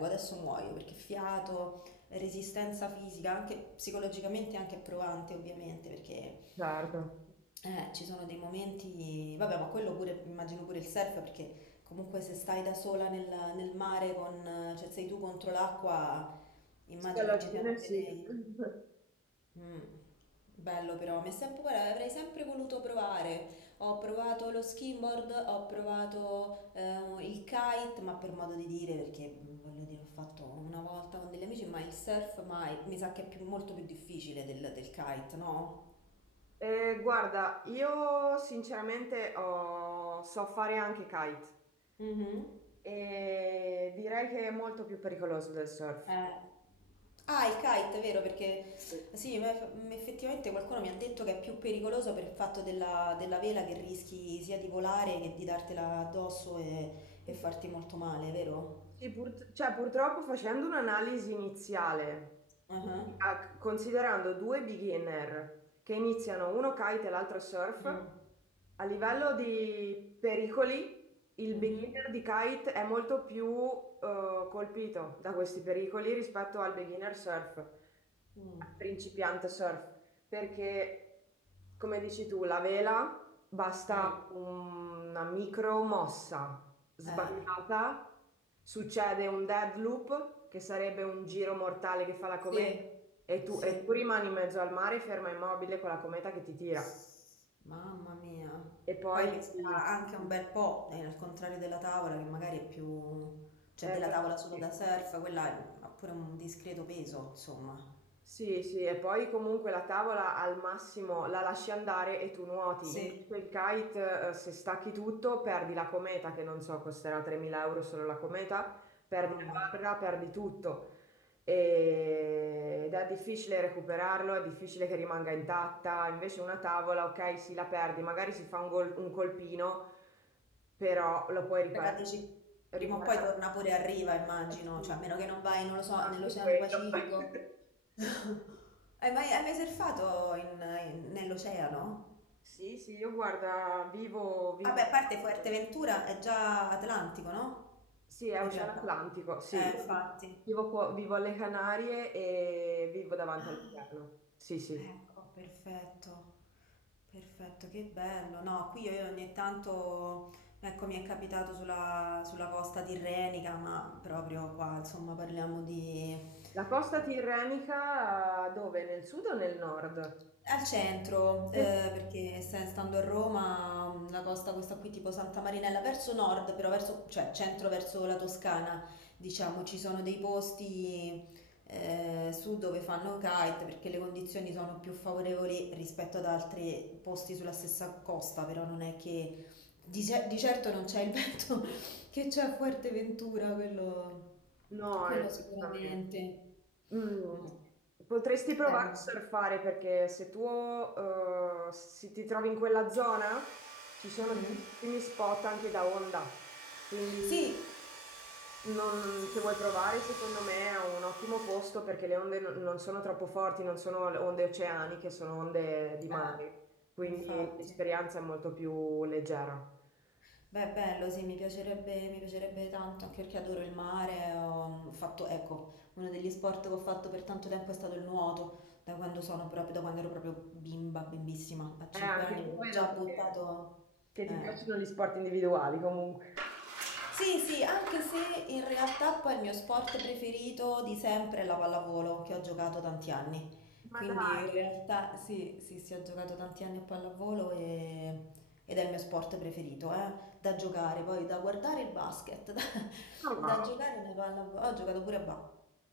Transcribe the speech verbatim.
adesso muoio perché fiato, resistenza fisica, anche psicologicamente anche provante ovviamente, perché Certo. eh, ci sono dei momenti, vabbè, ma quello pure, immagino pure il surf, perché comunque se stai da sola nel, nel mare, con, cioè sei tu contro l'acqua, Sì, immagino alla ci siano fine anche sì. dei... Mm, bello però, mi è sempre, guarda, avrei sempre voluto provare. Ho provato lo skimboard, ho provato eh, il kite, ma per modo di dire, perché mm, voglio dire, ho fatto una volta con degli amici, ma il surf mai, mi sa che è più- molto più difficile del, del kite, no? Eh, guarda, io sinceramente ho- so fare anche kite Mhm. e direi che è molto più pericoloso del surf. Eh. Ah, il kite, è vero, perché sì, me- effettivamente qualcuno mi ha detto che è più pericoloso per il fatto della, della vela, che rischi sia di volare che di dartela addosso e, e farti molto male, vero? Sì, pur- cioè, purtroppo facendo un'analisi iniziale, Ah, a- considerando due beginner che iniziano uno kite e l'altro surf, mm, a livello di pericoli, il mhm. beginner di kite è molto più eh, colpito da questi pericoli rispetto al beginner surf, Mm. al principiante surf, perché, come dici tu, la vela basta Mm. una micro mossa Eh, sbagliata, succede un dead loop, che sarebbe un giro mortale che fa la cometa, sì, e tu, e tu sì. rimani in mezzo al mare ferma immobile con la cometa che ti tira. Mamma mia. E poi Poi pesa anche un bel po', eh, al contrario della tavola, che magari è più... cioè della eh, tavola solo da surf, quella ha pure un discreto peso, insomma. sì, sì, e poi comunque la tavola al massimo la lasci andare e tu nuoti. Invece Sì. il kite, eh, se stacchi tutto, perdi la cometa, che non so, costerà tremila euro solo la cometa, perdi la Mamma. barra, perdi tutto. E- Ed è difficile recuperarlo, è difficile che rimanga intatta. Invece una tavola, ok, sì, la perdi, magari si fa un, gol- un colpino, però lo puoi Però riparare. dici, prima o poi riparare. torna pure a riva, immagino, cioè a meno che non vai, non lo so, Anche nell'Oceano quello. Pacifico. Hai mai, hai mai surfato in- in- nell'oceano? Sì, sì, io guarda, vivo, Vabbè, vivo. a parte Fuerteventura è già Atlantico, no? Sì, è In Oceano realtà. Atlantico, Eh, sì. infatti. Vivo, qua- vivo alle Canarie e vivo davanti all'oceano. Sì, sì. Ecco, perfetto, perfetto, che bello. No, qui io ogni tanto, ecco, mi è capitato sulla, sulla costa tirrenica, ma proprio qua, insomma, parliamo di... La costa tirrenica dove? Nel sud o nel nord? Al centro, Eh, eh, perché sta- stando a Roma, mh, la costa questa qui tipo Santa Marinella, verso nord, però verso, cioè centro verso la Toscana, diciamo, ci sono dei posti eh, su dove fanno kite perché le condizioni sono più favorevoli rispetto ad altri posti sulla stessa costa, però non è che di, ce- di certo non c'è il vento che c'è a Fuerteventura, quello, No, quello eh, giustamente. sicuramente. Mm, Mm. Potresti provare a Bello. surfare perché se tu eh, se ti trovi in quella zona ci sono Mm. tantissimi spot anche da onda. Quindi Sì, non, se vuoi provare, secondo me è un ottimo posto perché le onde non non sono troppo forti, non sono le onde oceaniche, sono onde di eh, mare. Quindi infatti. l'esperienza è molto più leggera. Beh, bello, sì, mi piacerebbe, mi piacerebbe tanto, anche perché adoro il mare. Ho fatto, ecco, uno degli sport che ho fatto per tanto tempo è stato il nuoto, da quando sono proprio, da quando ero proprio bimba, bimbissima, a Eh, cinque anche anni, tu ho già vedo che, buttato... che ti eh. piacciono gli sport individuali comunque. Sì, sì, anche se in realtà poi il mio sport preferito di sempre è la pallavolo, che ho giocato tanti anni. Ma Quindi in dai, realtà sì, sì, sì, ho giocato tanti anni a pallavolo e- ed è il mio sport preferito, eh, da giocare, poi da guardare il basket, da, no, da no. giocare nella pallavolo. Ho giocato pure a basket.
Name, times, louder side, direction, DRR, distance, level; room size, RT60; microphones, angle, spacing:
voice 1, 0.0-6.6 7.6-16.4 16.9-17.6 17.9-18.3 19.6-19.9 20.6-35.8 42.0-42.5 46.1-46.4 47.3-58.7 62.7-63.2 67.8-68.0 71.5-71.9 78.4-78.7 83.9-84.1 87.0-87.3 92.5-92.8 93.6-93.8 97.6-98.7 99.1-99.3 99.6-103.3 103.8-107.8 112.9-113.1 119.2-119.6 131.8-132.2 132.8-137.2 138.0-138.6 139.0-142.0 144.6-147.6 148.4-148.8 149.5-150.3 153.4-153.8 154.8-156.3 157.1-160.3 160.6-166.6 170.4-194.2 195.1-196.3 197.3-197.5 198.7-199.0 204.2-204.6 207.0-207.5 216.1-216.4 217.0-217.5 220.5-225.6 226.0-233.7 234.3-234.6 237.0-243.5 243.9-248.2 248.7-255.3, left 2 dB, 40° left, 5 dB, 0.8 m, -37 dB
voice 2, 6.6-7.1 17.1-18.7 36.6-41.4 42.8-46.0 48.9-49.0 57.3-57.4 59.0-62.3 62.8-62.9 63.2-65.5 65.9-68.0 68.8-70.9 71.4-77.7 78.8-79.8 80.3-80.9 81.8-83.2 83.5-86.6 87.0-88.0 88.7-92.7 93.3-96.9 98.9-99.8 103.8-104.0 104.5-104.6 108.3-118.7 119.1-120.8 121.5-129.9 130.8-131.9 132.7-133.2 134.8-134.9 136.0-137.5 142.5-144.8 148.1-150.0 150.5-154.1 154.4-154.9 166.5-170.1 171.6-171.7 194.7-195.2 195.6-196.0 196.9-197.5 198.1-203.5 204.0-204.4 204.8-206.3 206.9-207.5 208.6-216.5 217.0-219.6 231.9-233.2 234.2-236.4 243.9-244.4 253.2-253.7, right 2 dB, 15° right, 6 dB, 0.4 m, -36 dB
Domestic sounds home sounds, 202.9-212.1, right 2 dB, 40° right, 1.4 m, -48 dB
sound 1, 236.3-239.1 239.8-240.0, right 3 dB, 90° right, 2.4 m, -43 dB
8.8 x 3.9 x 4.3 m, 0.78 s
head